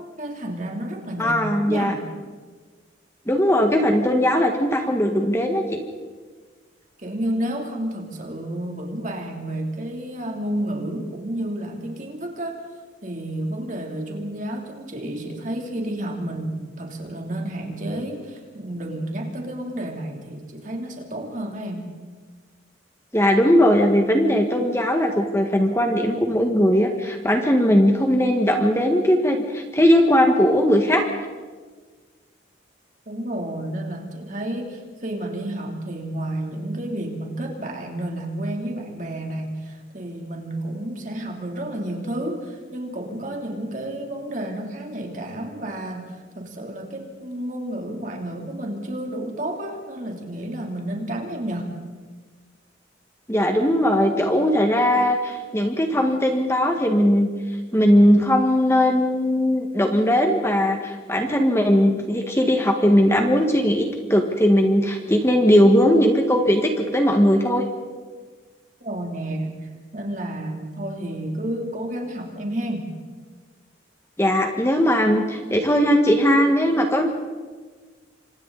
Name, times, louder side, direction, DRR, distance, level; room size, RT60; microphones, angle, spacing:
voice 1, 0.2-2.1 7.0-12.6 13.0-21.9 33.1-51.7 68.8-72.9, right 1 dB, 40° right, 1 dB, 3.3 m, -31 dB
voice 2, 1.2-1.9 3.3-5.8 23.1-31.0 53.3-57.3 57.7-67.6 74.2-77.1, equal, 15° left, 3 dB, 1.6 m, -19 dB
28.5 x 26.0 x 4.1 m, 1.4 s
head